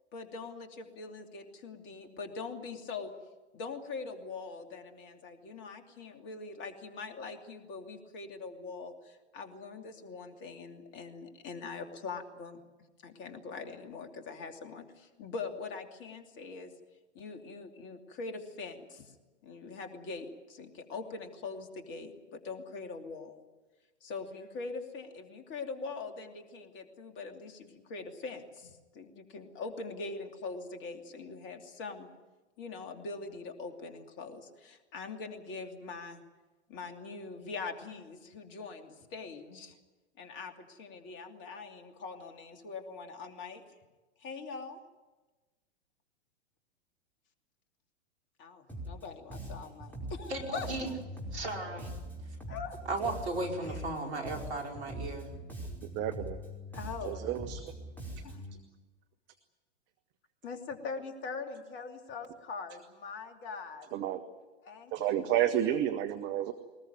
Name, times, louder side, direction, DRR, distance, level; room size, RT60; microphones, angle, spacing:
voice 1, 0.1-3.1 3.5-12.6 13.0-16.7 17.1-19.1 19.4-23.4 24.0-32.1 32.6-36.2 36.7-39.8 40.2-43.6 44.2-44.8 48.4-50.7 52.5-52.8 53.6-53.8 56.7-57.3 58.2-58.4 60.4-64.0 64.6-65.4, left 4 dB, 35° left, 5 dB, 2.8 m, -42 dB
Bass guitar, 48.7-49.1 49.3-54.0 54.3-58.6, equal, 5° left, 5.2 m, -42 dB
voice 2, 50.3-50.9 51.3-51.9 52.9-55.3, right 2 dB, 65° right, 2 dB, 5.0 m, -35 dB
voice 3, 55.9-56.4 57.0-57.7 63.9-64.2 64.9-66.5, right 11 dB, 30° right, 10 dB, 1.2 m, -30 dB
21.5 x 20.5 x 9.3 m, 1.2 s
figure-of-eight pair, 105°, 35 cm